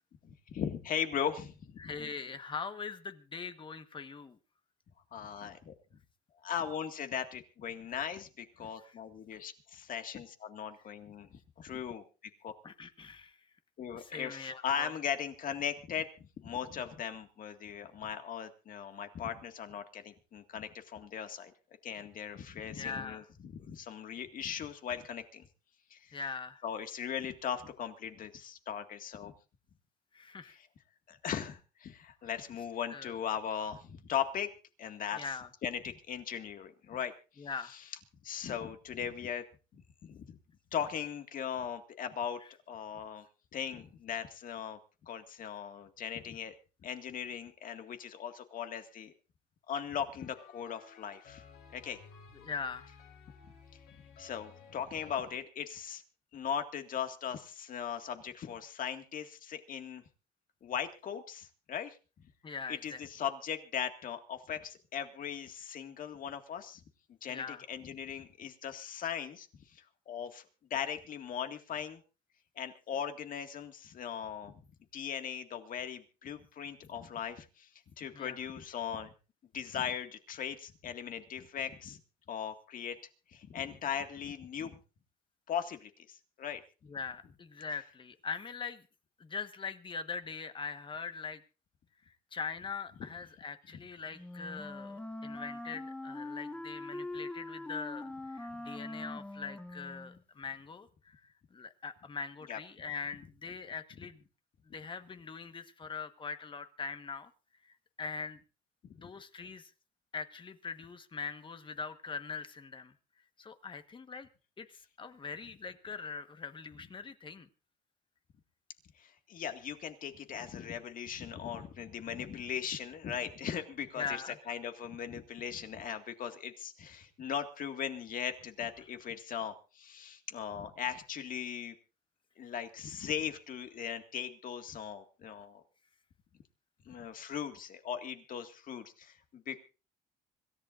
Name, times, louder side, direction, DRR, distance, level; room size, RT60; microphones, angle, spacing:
voice 1, 0.2-2.1 5.1-6.0 6.4-12.0 12.4-12.5 13.8-21.5 21.8-25.4 25.9-26.2 26.6-29.3 30.6-30.7 31.1-34.5 34.8-35.3 35.6-37.5 38.2-39.4 39.7-40.4 40.7-42.4 42.7-43.3 43.5-46.5 46.8-49.1 49.7-51.4 51.7-52.0 54.2-56.0 56.3-60.0 60.6-62.0 62.7-66.8 67.2-70.4 70.7-72.0 72.6-74.5 74.9-79.1 79.5-82.0 82.3-83.0 83.3-84.8 85.5-86.6 98.5-98.6 102.5-102.6 109.0-109.1 119.0-131.8 132.4-135.6 136.9-139.6, left 8 dB, 55° left, 7 dB, 2.0 m, -39 dB
voice 2, 1.8-4.4 8.8-9.0 12.6-13.4 14.0-14.9 22.7-23.3 26.1-26.6 30.1-30.6 32.9-33.1 35.1-35.5 37.4-37.7 52.3-53.0 62.4-63.0 67.3-67.6 78.1-78.4 86.9-88.9 89.2-91.4 92.1-104.2 104.6-107.3 107.6-108.4 108.9-109.7 110.1-112.9 113.4-114.3 114.6-117.5 124.0-124.3, left 5 dB, 30° left, 9 dB, 1.3 m, -42 dB
sound 1, 50.2-55.3, left 6 dB, 70° left, 3.8 m, -55 dB
Wind instrument woodwind instrument, 94.1-100.2, left 2 dB, 10° left, 1.4 m, -42 dB
25.5 x 14.0 x 2.6 m, 0.33 s
cardioid pair, 110°, 17 cm